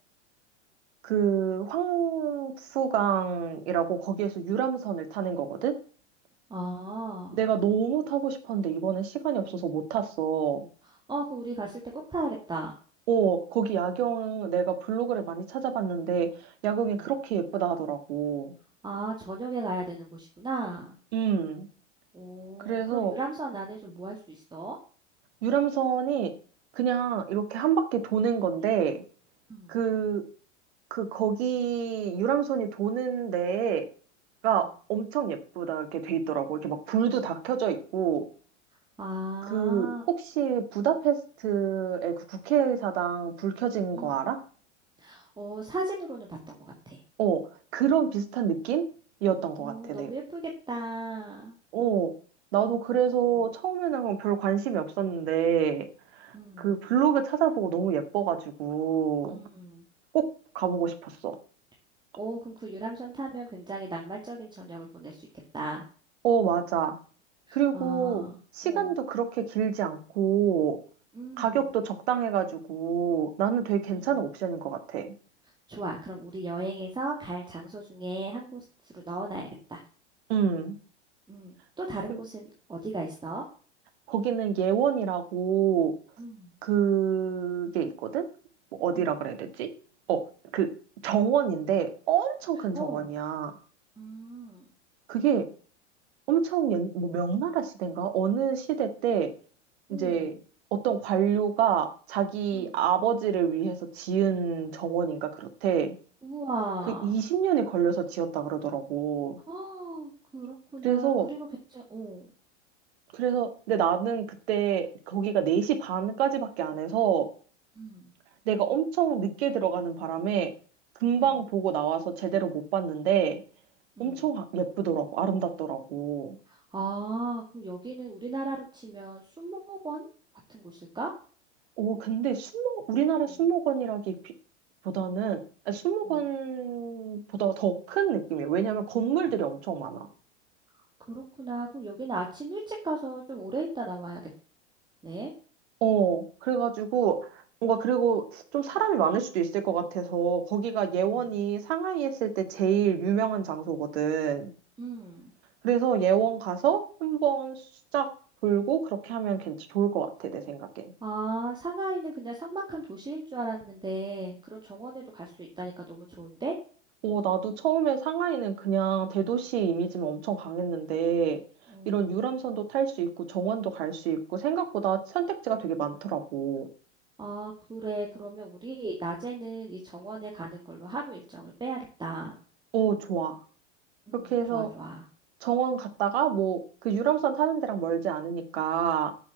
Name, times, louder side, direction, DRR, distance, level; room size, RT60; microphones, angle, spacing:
voice 1, 1.0-5.7 7.3-10.7 13.1-16.3 16.6-18.5 21.1-21.7 22.6-23.1 25.4-26.3 26.8-29.0 29.7-30.2 30.9-33.8 34.4-38.2 39.5-39.9 40.2-41.2 41.4-44.4 47.2-47.4 47.7-48.8 49.2-50.1 51.7-52.1 52.5-55.9 56.2-59.4 60.1-60.3 60.5-61.4 66.2-67.0 67.5-68.2 68.5-70.8 71.4-75.1 80.3-80.8 82.1-82.2 84.1-85.9 86.6-88.2 88.8-89.7 90.1-90.2 90.5-90.7 91.0-93.5 95.1-95.4 96.3-99.3 99.9-100.3 100.7-106.0 106.9-109.4 110.8-111.3 113.1-117.3 118.5-120.5 121.0-123.4 124.0-126.4 131.8-134.3 134.8-140.1 145.8-147.2 147.6-154.5 155.6-157.6 157.9-158.1 158.4-160.9 167.0-171.4 171.9-176.7 182.7-183.4 184.2-184.7 185.4-189.1, right 8 dB, 60° right, 9 dB, 2.0 m, -27 dB
voice 2, 6.5-7.4 9.4-9.7 11.1-12.7 18.8-21.0 22.1-24.8 29.5-29.8 34.5-34.6 39.0-40.0 43.9-44.1 45.0-47.0 49.6-51.6 53.3-53.5 56.3-56.7 59.3-59.8 62.2-65.3 65.5-65.8 67.5-68.4 68.6-68.9 71.1-71.6 73.9-74.0 75.7-79.8 81.3-83.4 86.2-86.5 88.9-89.1 92.7-93.1 94.0-94.6 99.9-100.4 102.5-102.7 106.2-107.2 109.5-111.5 111.7-112.3 117.8-118.1 121.2-121.3 124.0-124.2 126.7-130.1 130.5-131.1 136.0-136.2 141.1-144.2 145.0-145.3 151.0-151.2 154.8-155.3 161.0-166.6 171.7-171.9 177.2-182.3 184.1-185.0, right 2 dB, 10° right, 0 dB, 2.1 m, -36 dB
7.8 x 7.1 x 7.2 m, 0.41 s
hypercardioid pair, 95°, 35 cm